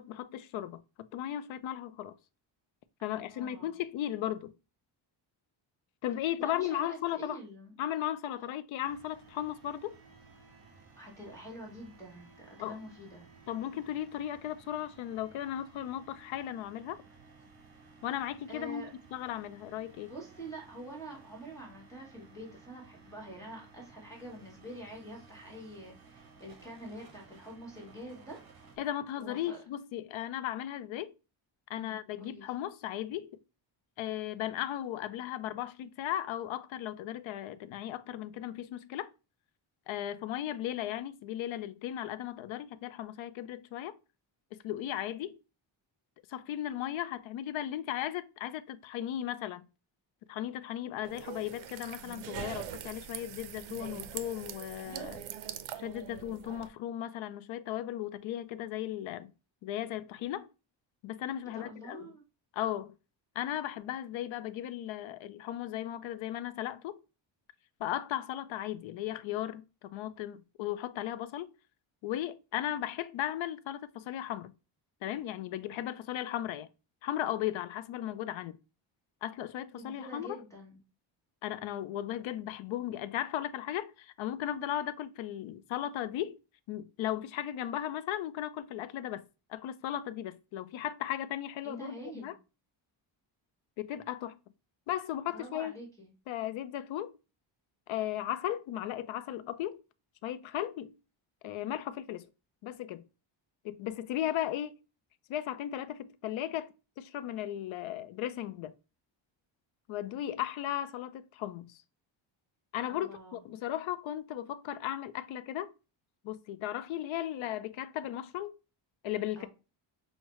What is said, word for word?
بحط الشوربه، احط ميه وشويه ملح وخلاص، عشان ما يكونش اه تقيل برضو. طب ايه، طب لا مش اعمل معاهم هيبقى سلطه بقى، تقيل. اعمل معاهم سلطه، رايك ايه، اعمل سلطه حمص برضو؟ هتبقى حلوة جدا، تبقى كمان اه. مفيدة. طب ممكن تقولي لي الطريقه كده بسرعه، عشان لو كده انا هدخل المطبخ حالا واعملها، وانا معاكي كده ممكن آه اشتغل اعملها، رايك ايه؟ بصي، لا هو انا عمري ما عملتها في البيت، بس انا بحبها يعني. انا اسهل حاجة بالنسبة لي عادي هفتح اي الكان اللي هي بتاعت الحمص الجاهز ده ايه ده، ما تهزريش، وأص... بصي انا بعملها ازاي. انا بجيب قوليلي. حمص عادي، أه بنقعه قبلها ب اربعة وعشرين ساعه او اكتر، لو تقدري تع- تنقعيه اكتر من كده مفيش مشكله. أه في ميه بليله يعني، سيبيه ليله ليلتين على قد ما تقدري، هتلاقي الحمصيه كبرت شويه. اسلقيه عادي، صفيه من الميه، هتعملي بقى اللي انت عايزه عايزه تطحنيه مثلا. تطحنيه تطحنيه يبقى زي حبيبات كده مثلا صغيره، وتحطي عليه شويه زيت زيتون وثوم، وشويه زيت زيتون ثوم مفروم مثلا، وشويه توابل، وتاكليها كده زي ال... زيها زي الطحينه. بس انا مش ايه ده، بحبها كده قوي. الله. او انا بحبها ازاي بقى، بجيب ال- الحمص زي ما هو كده، زي ما انا سلقته، بقطع سلطه عادي اللي هي خيار طماطم، واحط عليها بصل. وانا بحب اعمل سلطه فاصوليا حمراء. تمام، يعني بجيب بحب الفاصوليا الحمراء، يعني حمراء او بيضاء على حسب الموجود عندي. اسلق شويه دي فاصوليا مفيدة حمراء. جدا. انا انا والله بجد بحبهم جدا. انت عارفه اقول لك على حاجه، انا ممكن افضل اقعد اكل في السلطه دي، م- لو مفيش حاجه جنبها مثلا ممكن اكل في الاكل ده، بس اكل السلطه دي بس، لو في حتى حاجه تانية حلوه ايه ده برضه هايل. جنبها بتبقى تحفه. بس وبحط برافو شويه عليكي. آه، زيت زيتون، آه عسل، معلقه عسل ابيض، شويه خل، آه ملح وفلفل اسود، بس كده. بت- بس تسيبيها بقى ايه، تسيبيها ساعتين ثلاثه في الثلاجه تشرب من الدريسنج ده، وادوقي احلى سلطه حمص. انا برضو الله. بصراحه كنت بفكر اعمل اكله كده. بصي، تعرفي اللي هي البيكاتا بالمشروم اللي اه بالفلفل،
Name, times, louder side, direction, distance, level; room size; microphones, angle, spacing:
voice 1, 0.0-2.1 3.0-4.5 6.0-7.4 7.8-9.9 12.6-12.8 13.5-17.0 18.0-18.8 19.1-20.1 28.8-31.1 31.7-33.3 34.0-39.1 39.9-44.0 44.5-45.4 46.3-49.6 50.3-55.2 55.8-59.3 59.6-60.5 61.0-62.1 62.5-62.9 63.4-67.0 67.8-71.5 72.0-74.5 75.0-76.7 77.0-78.6 79.2-80.4 81.4-86.4 86.7-89.2 89.5-92.3 93.8-94.4 94.9-95.7 96.3-97.1 97.9-99.8 100.2-100.9 101.4-102.3 102.6-103.0 103.6-104.7 105.3-108.7 109.9-111.8 112.7-115.7 116.2-118.5 119.0-119.5, left 12 dB, 75° left, 0.6 m, -36 dB
voice 2, 3.0-3.7 6.4-7.7 11.0-13.3 18.5-18.9 20.0-28.4 28.7-28.8 29.2-29.6 31.7-32.5 61.5-62.2 79.7-80.8 91.6-92.3 95.3-96.1 112.9-113.4 119.4-119.5, right 1 dB, 5° left, 1.0 m, -46 dB
sound 1, 8.8-28.8, right 4 dB, 45° right, 1.4 m, -57 dB
sound 2, 51.0-56.7, right 10 dB, 80° right, 0.6 m, -43 dB
6.3 x 2.1 x 3.0 m
cardioid pair, 165°, 47 cm